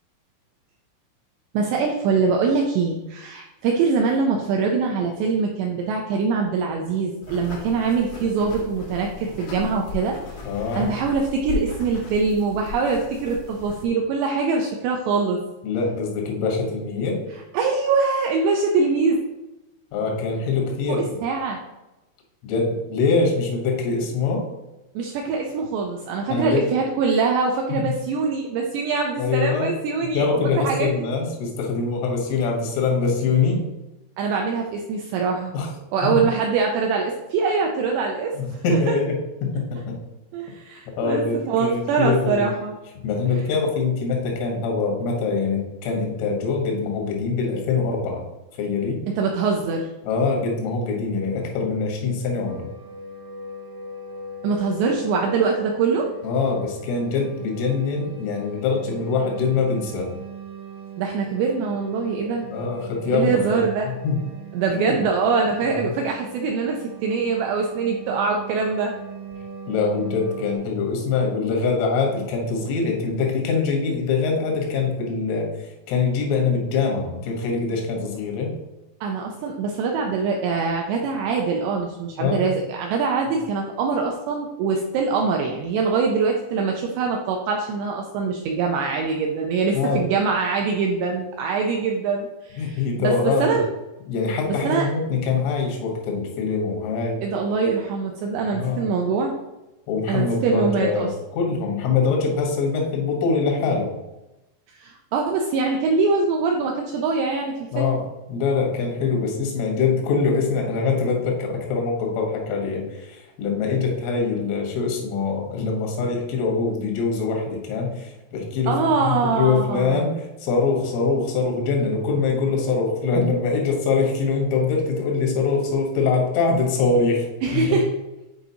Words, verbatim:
مساء الفل، بقول لك ايه. فاكر زمان لما اتفرجنا على فيلم كان بتاع كريم عبد العزيز لما كان عامل فيه ضابط ومتنكر في الجامعة وكده. انا اه. بحاول افتكر اسم الفيلم وبحاول افتكر التفاصيل وكل حاجة مش فاكراها خالص. لا، قصدك الباشا تلميذ. ايوه، الباشا تلميذ. اه، كان حلو فوق كثير. الساعة. جد ليش مش متذكري اسمه؟ مش فاكرة اسمه خالص، انا انا فاكرة ليه؟ الافيهات كلها وفاكرة بسيوني بسيوني عبد السلام ايوه، بسيوني بتعرفي انه وفاكرة هسه حاجات. الناس بيستخدموها بسيوني عبد السلام بسيوني. انا بعملها في اسمي الصراحة. واول ما حد يعترض على الاسم، في اي اعتراض على الاسم؟ اه بس جد كان موترة كثير حلو. الصراحة. مع انه بتعرفي انت متى كان هذا، متى يعني كان انتاجه قد ما هو قديم بال ألفين وأربعة، تخيلي. انت بتهزر. اه قد ما هو قديم، يعني اكثر من عشرين سنة عمره. ما تهزرش وعدى الوقت ده كله. اه بس كان جد بجنن، يعني لدرجة انه الواحد جد ما بنساه. ده احنا كبرنا والله، ايه ده؟ اه ايه ختيار الهزار مثلا. ده؟ ده بجد، اه انا فا- فجأة حسيت ان انا ستينية بقى واسناني بتقع والكلام ده. لا هو جد كان حلو. اسمعي، ولا غادة عادل كانت صغيرة، انت متذكري كانوا جايبين اذا غادة عادل كانت بال كان يجيبها انا من الجامعة، انت متخيلي قديش كانت صغيرة؟ انا اصلا بس غادة عبد الرازق، آه غادة عادل، اه مش مش عبد اه. الرازق، غادة عادل كانت قمر اصلا وستيل قمر، يعني هي لغايه دلوقتي انت لما تشوفها ما تتوقعش انها اصلا مش في الجامعه، عادي جدا هي لسه في اه الجامعه، عادي جدا عادي جدا. هي ترى بس بس اه انا يعني حتى بس حسن انا حسني كان عايش وقت الفيلم وهاي. ايه ده، الله يرحمه، تصدق انا نسيت اه، الموضوع. انا نسيت ومحمد انه مات رجب اصلا. كلهم، محمد رجب هسه بيمثل البطولة لحاله. اه بس يعني كان ليه وزنه برضه، ما كانش ضايع يعني في الفيلم. اه لا لا كان حلو. بس اسمع جد كله، اسمع انا غير بتذكر اكثر موقف بضحك عليه. لما اجت هاي ال- شو اسمه، لما صار يحكي له ابوه بده يجوزه وحده، كان بحكي له فلان ايوه فلان، اه صاروخ صاروخ صاروخ، جنن. وكل ما يقول له صاروخ فلان، لما اجت صار يحكي له انت فضلت تقول لي صاروخ صاروخ، طلعت قاعدة صواريخ.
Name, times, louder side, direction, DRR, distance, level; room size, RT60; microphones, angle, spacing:
voice 1, 1.5-15.4 17.5-19.2 20.9-21.6 25.0-30.9 34.2-35.6 35.9-38.8 40.3-42.8 49.1-49.9 54.4-56.1 61.0-62.5 63.1-63.9 64.5-68.9 79.0-93.7 94.6-94.9 97.2-99.4 100.1-101.1 104.7-107.9 118.7-120.1 127.4-127.9, right 4 dB, 85° right, 1 dB, 2.4 m, -23 dB
sound 1, 7.2-13.9, left 4 dB, 70° left, 3.2 m, -36 dB
voice 2, 10.4-11.0 15.6-17.2 19.9-21.2 22.4-24.5 26.3-26.6 27.7-27.8 29.2-29.7 30.1-33.7 35.5-35.7 36.0-36.3 38.4-40.0 41.0-42.5 43.0-48.2 48.5-49.0 50.0-52.7 56.2-60.1 62.5-63.7 64.0-64.2 64.7-65.0 65.6-65.9 69.7-78.5 82.2-82.5 89.7-90.0 92.6-93.6 94.1-97.2 98.5-98.8 99.9-103.9 107.7-108.0 108.3-127.3 127.5-127.8, left 4 dB, 90° left, 1 dB, 3.7 m, -23 dB
sound 2, 52.4-70.6, right 3 dB, 55° right, 4.0 m, -39 dB
9.6 x 4.3 x 2.7 m, 0.99 s
omnidirectional pair, 5.5 m